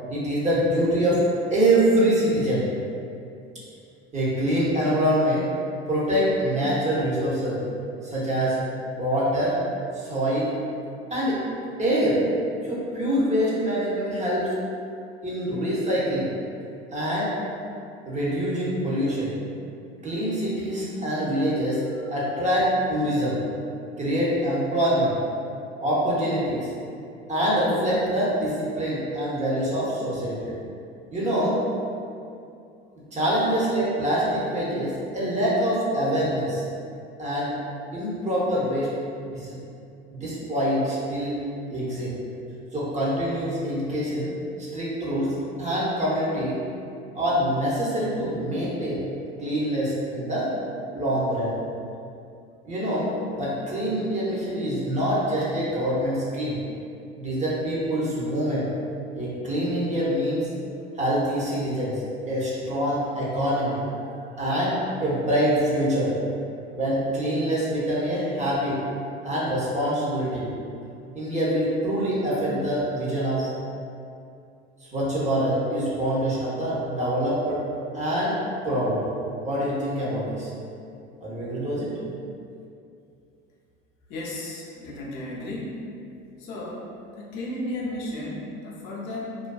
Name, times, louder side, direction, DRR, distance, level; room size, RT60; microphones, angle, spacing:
voice 1, 0.1-1.2 1.5-2.6 4.1-5.5 5.9-7.6 8.0-8.6 9.0-9.6 9.9-10.5 11.1-11.4 11.8-12.2 12.6-14.5 15.2-16.3 16.9-17.3 18.1-19.3 20.0-23.4 24.0-25.2 25.8-26.7 27.3-30.5 31.1-31.6 33.1-36.6 37.2-37.5 37.9-38.9 39.3-39.6 40.1-41.4 41.7-42.1 42.7-44.3 44.7-46.6 47.1-49.0 49.4-50.5 50.9-51.5 52.6-56.6 57.2-58.7 59.1-60.5 61.0-66.2 66.7-68.8 69.2-70.5 71.1-73.5 74.8-77.6 77.9-78.4 78.6-79.1 79.4-80.5 81.2-81.9, equal, 20° right, -7 dB, 0.7 m, -25 dB
voice 2, 84.1-85.8 86.4-89.4, left 1 dB, 65° left, -4 dB, 0.6 m, -34 dB
2.4 x 2.3 x 2.3 m, 2.6 s
hypercardioid pair, 70°, 32 cm